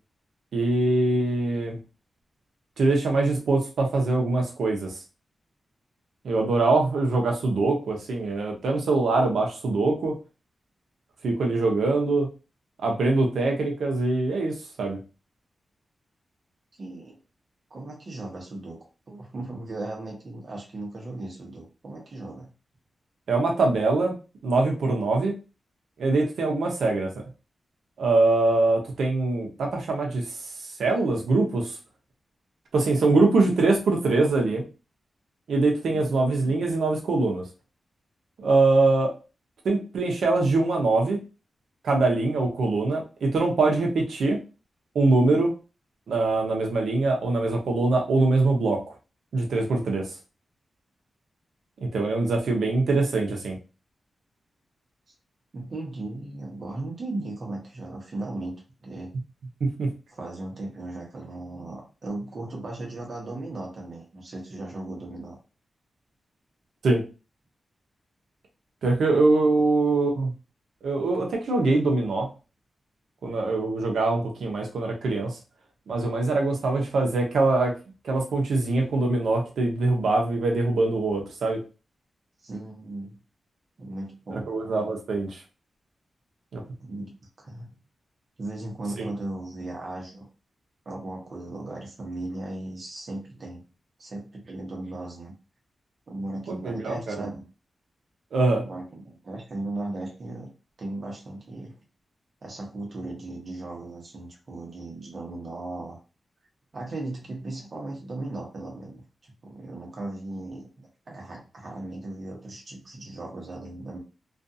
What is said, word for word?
e te deixa mais disposto para fazer algumas coisas. Eu adorava jogar Sudoku, assim, até no celular eu baixo Sudoku, fico ali jogando, aprendo técnicas e é isso, sabe? Que... Como é que joga Sudoku? Porque eu realmente acho que nunca joguei Sudoku. Como é que joga? É uma tabela nove por nove e daí tu tem algumas regras, né? Ah, tu tem, dá pra chamar de células, grupos? Tipo assim, são grupos de três por três ali, e daí tu tem as nove linhas e nove colunas. Ah, tu tem que preencher elas de um a nove, cada linha ou coluna, e tu não pode repetir um número na, na mesma linha, ou na mesma coluna, ou no mesmo bloco, de três por três. Então é um desafio bem interessante, assim. Entendi, agora eu entendi como é que joga, finalmente, porque fazia um tempinho já que eu não... Eu curto bastante jogar dominó também, não sei se tu já jogou dominó. Sim. Pior que eu, eu, eu até que joguei dominó, quando eu jogava um pouquinho mais quando era criança, mas eu mais era gostava de fazer aquela, aquelas pontezinhas com dominó que te- derrubava e vai derrubando o outro, sabe? Sim, muito Era o que bom, eu gostava bastante. muito bacana. De vez em quando, Sim. quando eu viajo pra alguma coisa, lugar de família, aí sempre tem, sempre tem dominózinho. Eu moro aqui Pô, no que legal, Nordeste, cara. sabe? Eu Aham. moro aqui no Nordeste, aí no Nordeste eu tenho bastante essa cultura de, de jogos, assim, tipo, de, de dominó. Acredito que principalmente dominó, pelo menos. Tipo, eu nunca vi, ra- raramente eu vi outros tipos de jogos além do dominó.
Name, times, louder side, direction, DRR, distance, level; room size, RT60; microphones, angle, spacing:
voice 1, 0.5-1.8 2.8-4.9 6.2-10.2 11.2-12.3 12.8-15.0 23.3-24.1 24.4-25.3 26.0-27.1 28.0-30.2 30.8-31.8 32.7-34.6 35.5-37.4 38.4-39.1 39.6-41.2 41.8-44.4 44.9-45.5 46.1-48.8 49.3-50.1 51.8-53.6 59.6-59.9 66.8-67.0 68.8-70.3 70.8-72.3 73.2-75.4 75.9-77.7 78.0-81.6 84.3-85.4 86.5-86.6 89.0-89.1 96.5-97.3 98.3-98.6, right 3 dB, 90° right, 1 dB, 0.7 m, -23 dB
voice 2, 16.8-17.2 17.7-18.8 19.1-22.5 35.9-36.0 55.5-59.2 60.1-65.4 69.5-69.6 82.4-83.2 83.8-84.5 86.8-87.1 87.4-87.8 88.4-90.3 90.8-93.6 94.0-95.3 96.1-97.5 98.6-100.5 100.8-101.7 102.4-106.0 106.7-109.0 109.4-114.0, right 2 dB, 50° right, -2 dB, 0.9 m, -37 dB
2.5 x 2.3 x 2.6 m, 0.32 s
wide cardioid pair, 115°, 0 cm